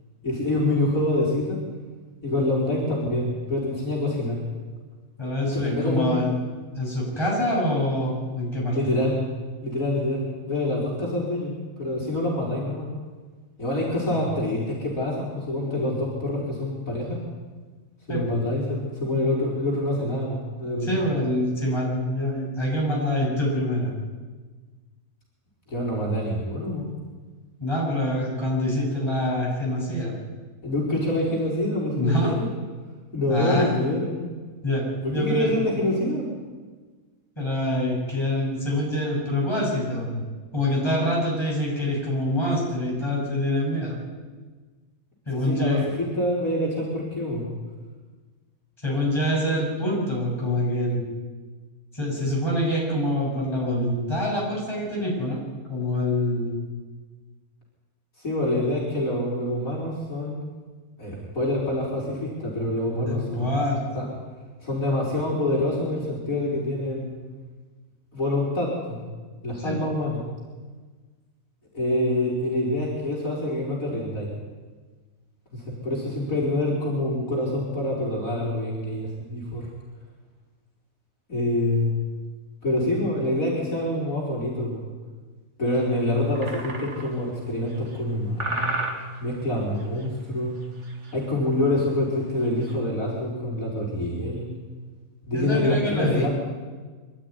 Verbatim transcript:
Y sí, hay un videojuego de cita. Y con la online también, pero te enseña a cocinar. ¿Pero eso es Pero como como en, en su casa o en qué parte? literal, literal, literal. Veo las dos casas de ellos, pero si no los matáis nomás. Igual hay cosas tristes que pasan, pues suponte los dos perros que son pareja. Si Sí, los matáis, se, se muere el otro, el otro no hace nada. No da sí, cuenta. pues, si ma- ya- ¿a quién matáis tú primero? Yo no maté a ninguno. No, pero cuando hiciste la genocida. Nunca he hecho la genocida, por supuesto. No. No, Ah, mentira. ya, ¿Por qué ya, quería pero, hacer la genocida? pero eh, que según yo el propósito, como que todo el rato te dicen que eres como un monstruo y todo te tienen miedo. Si Según yo, la masajista me voy a cachar por qué uno. según yo ese es el punto, pues, como que el- se, se supone que es como por la voluntad, la fuerza que tenés, pues, ¿no? Como el... Sí, bueno, la idea es que los, los humanos son, eh, spoiler para la pacifista, pero los No humanos son, o importa. sea, son demasiado poderosos en el sentido de que tienen voluntad, po, las Sí, almas humanas. Eh, y la idea es que eso hace que no te rindáis. Entonces, por eso siempre hay que tener como un corazón para perdonar a alguien que ya se dijo. Eh, pero sí, pues, la idea es que sea algo más bonito, po. Pero en la ruta pacifista hay como experimentos con humanos, mezcla monstruos. Hay como un lore súper triste del hijo de Lázaro con la Toriel. Eso Dicen que creo las que lo chicas de vi. la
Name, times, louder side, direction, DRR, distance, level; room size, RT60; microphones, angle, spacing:
voice 1, 0.2-1.6 2.2-4.4 5.5-6.1 8.7-9.2 9.6-11.5 11.8-12.9 13.6-17.2 18.1-20.9 25.7-26.9 30.6-32.5 33.1-34.2 35.0-36.3 45.3-47.5 58.2-60.4 61.0-63.5 63.9-64.1 64.6-67.1 68.1-69.0 69.4-70.2 71.7-74.3 75.5-79.7 81.3-81.9 82.6-84.8 85.6-88.7 89.2-90.6 91.1-94.5 95.3-96.3, left 1 dB, 55° left, -4 dB, 4.9 m, -26 dB
voice 2, 5.2-6.4 6.8-8.8 14.1-14.3 18.1-18.3 20.8-23.9 27.6-30.2 32.0-32.3 33.3-33.7 34.6-34.8 35.1-35.6 37.4-40.2 40.5-44.0 45.3-45.8 48.8-51.0 51.9-55.4 55.7-56.5 63.0-63.8 69.6-69.8 95.3-96.2, left 1 dB, 15° left, -4 dB, 7.6 m, -25 dB
sound 1, 85.7-85.9 86.3-87.2 87.7-88.1 88.4-89.4 89.7-90.1 90.6-91.1 91.4-91.5 91.9-92.0 92.4-92.7, right 2 dB, 45° right, 2.6 m, -33 dB
25.0 x 13.0 x 9.8 m, 1.4 s
omnidirectional pair, 1.7 m